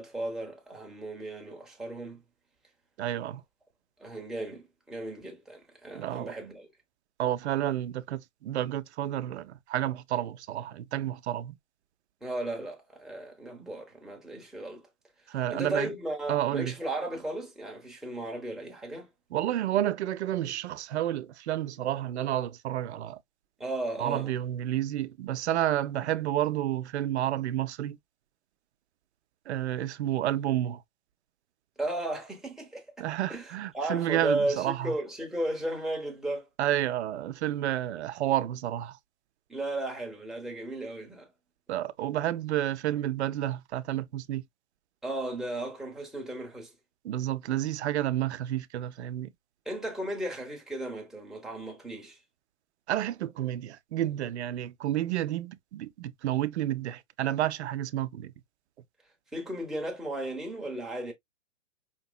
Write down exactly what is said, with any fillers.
فاذر أهمهم يعني وأشهرهم. ايوه. كان جامد جامد جدا يعني، لا أنا هو بحبه أوي. هو فعلا ده كانت ده جاد فادر حاجة محترمة بصراحة، إنتاج محترم. اه لا لا آه، جبار ما تلاقيش فيه غلطة. انت فأنا طيب بقيت اه ما أقول مالكش لي. في العربي خالص يعني، مفيش فيلم عربي ولا أي حاجة؟ والله هو أنا كده كده مش شخص هاوي الأفلام بصراحة، إن أنا أقعد أتفرج على اه اه عربي وإنجليزي، بس أنا بحب برضه فيلم عربي مصري آه اسمه قلب أمه. اه فيلم عارفه جامد ده، بصراحة. شيكو شيكو وهشام ماجد ده. أيوة فيلم حوار بصراحة. لا لا حلو، لا ده جميل قوي ده. آه، وبحب فيلم البدلة بتاع تامر حسني. اه ده اكرم حسني وتامر حسني. بالظبط، لذيذ، حاجة دمها خفيف كده فاهمني. انت كوميديا خفيف كده، ما ت- ما تعمقنيش. أنا أحب الكوميديا جدا، يعني الكوميديا دي ب- ب- بتموتني من الضحك، أنا بعشق حاجة اسمها كوميديا. في كوميديانات معينين ولا عادي؟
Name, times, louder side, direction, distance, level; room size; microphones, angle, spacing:
voice 1, 0.0-2.2 4.0-6.7 12.2-14.8 15.5-19.1 23.6-24.3 31.8-36.5 39.5-41.3 45.0-46.7 49.7-52.2 59.3-61.1, right 1 dB, ahead, 0.8 m, -35 dB
voice 2, 3.0-3.4 5.9-6.3 7.2-11.5 15.3-15.9 16.3-16.7 19.3-23.2 24.0-28.0 29.5-30.8 33.0-34.9 36.6-39.0 41.7-44.4 47.0-49.3 52.9-58.3, right 12 dB, 60° right, 0.6 m, -30 dB
5.1 x 2.7 x 2.2 m
hypercardioid pair, 130°, 38 cm